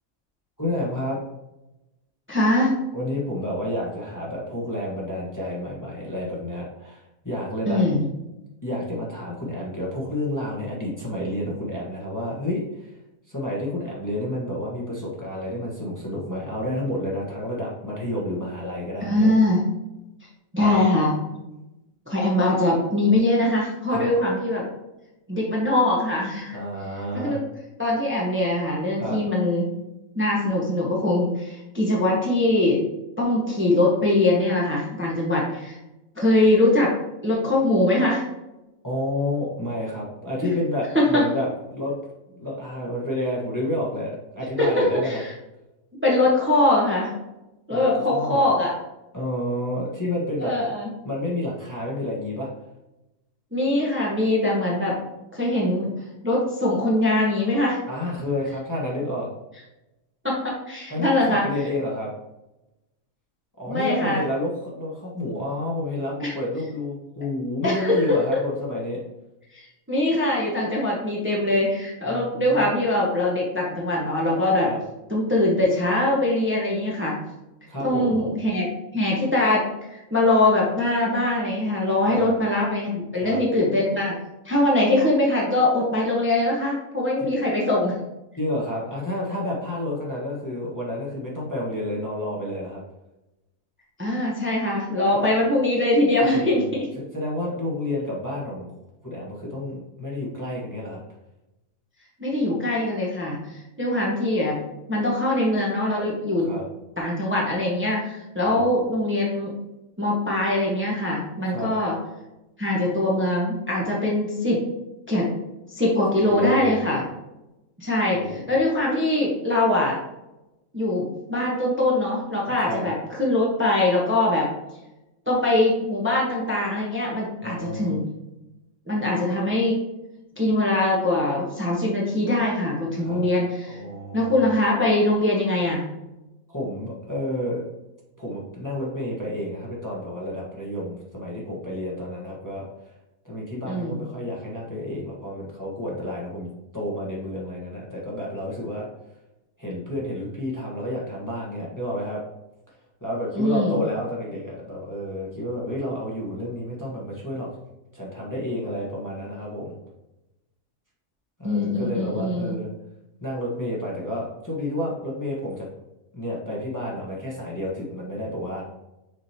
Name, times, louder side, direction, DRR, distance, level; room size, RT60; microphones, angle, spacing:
voice 1, 0.6-1.2 2.9-7.8 8.6-12.9 13.3-19.4 20.6-20.8 23.9-24.1 26.5-27.4 29.0-29.2 38.8-41.9 42.3-45.2 47.7-47.8 48.1-48.4 49.1-50.5 51.0-52.5 57.9-59.3 60.9-62.1 63.6-69.0 72.1-72.7 74.6-74.8 77.7-78.2 82.1-82.3 83.2-83.4 88.4-92.8 96.3-96.8 97.1-98.7 99.0-101.0 106.4-106.6 108.5-108.6 111.4-111.7 116.3-116.7 118.1-118.3 122.7-122.8 127.4-127.9 133.0-133.2 133.7-134.4 136.5-137.7 138.2-142.7 143.2-148.9 149.6-152.2 153.0-157.5 157.9-159.7 161.4-162.7 163.2-165.7 166.1-168.6, left 1 dB, 15° left, -4 dB, 1.3 m, -30 dB
voice 2, 2.3-2.8 7.7-8.0 19.0-19.6 20.5-21.2 22.1-24.6 25.3-26.6 27.1-27.4 27.8-29.7 30.1-32.8 33.2-35.8 36.2-36.9 37.2-38.3 40.9-41.2 44.6-45.2 46.0-47.1 47.7-48.7 50.4-50.9 53.5-55.0 55.3-55.9 56.2-57.8 60.2-61.5 63.7-64.2 66.2-66.3 67.6-68.2 69.5-74.7 75.1-77.2 77.8-78.7 78.9-84.1 84.4-87.9 94.0-96.6 102.2-104.6 104.9-106.5 107.0-109.5 110.0-112.0 112.6-114.6 115.1-115.3 115.7-117.0 117.8-120.0 120.7-124.5 125.3-128.1 128.9-129.8 130.4-133.8 134.1-135.8 143.6-144.0 153.3-153.8 161.4-162.6, left 1 dB, 10° right, -4 dB, 1.2 m, -22 dB
6.6 x 5.1 x 2.9 m, 0.96 s
omnidirectional pair, 1.4 m